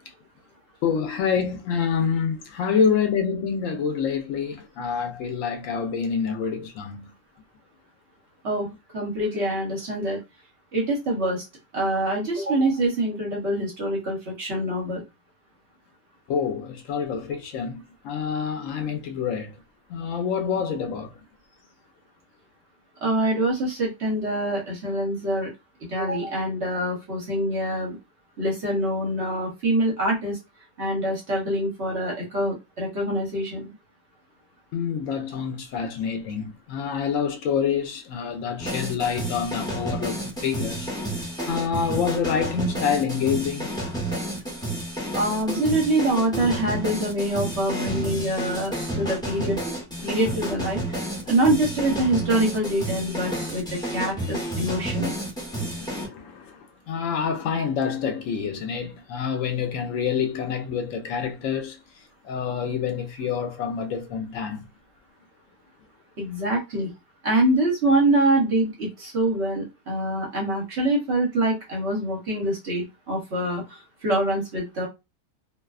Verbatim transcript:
Oh, hi. Um, have you read anything uh, good lately? I feel like I've been in a reading slump. Oh, completely. I understand that. It is the worst. Uh, I just finished this incredible historical fiction novel. Oh, historical fiction. Uh, I'm into great. Uh, what was it about? Uh, it was a set in the Salazar, Italy, and uh, forcing a lesser-known uh, female artist and uh, struggling for uh, reco- recognition. Mm, that sounds fascinating. Uh, I love stories uh, that shed light on the overlooked figures. Uh, was the writing style engaging? Uh, Absolutely, the author had this way of uh, bringing uh, to the period period to the life, not just with the historical details, but with the characters' emotions. Uh, I find that's the key, isn't it? Uh, when you can really connect with the characters, uh, even if you're from a different time. Exactly. And this one uh, did it so well. Uh, I'm actually felt like I was walking the street of uh, Florence with the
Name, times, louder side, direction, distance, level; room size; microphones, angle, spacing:
voice 1, 0.8-7.1 16.3-19.5 19.9-21.1 34.7-40.9 41.5-43.7 49.1-49.2 50.0-50.2 51.2-51.3 55.5-61.8 62.2-64.6, left 6 dB, 70° left, 0.9 m, -27 dB
voice 2, 8.9-10.2 10.7-11.4 11.7-15.0 23.0-25.5 25.9-27.9 28.4-30.4 30.8-33.7 45.1-49.6 50.0-55.1 66.2-66.9 67.2-74.9, right 1 dB, 55° right, 1.0 m, -25 dB
sound 1, 38.6-56.1, right 1 dB, 5° left, 0.7 m, -30 dB
2.6 x 2.2 x 2.3 m
omnidirectional pair, 1.5 m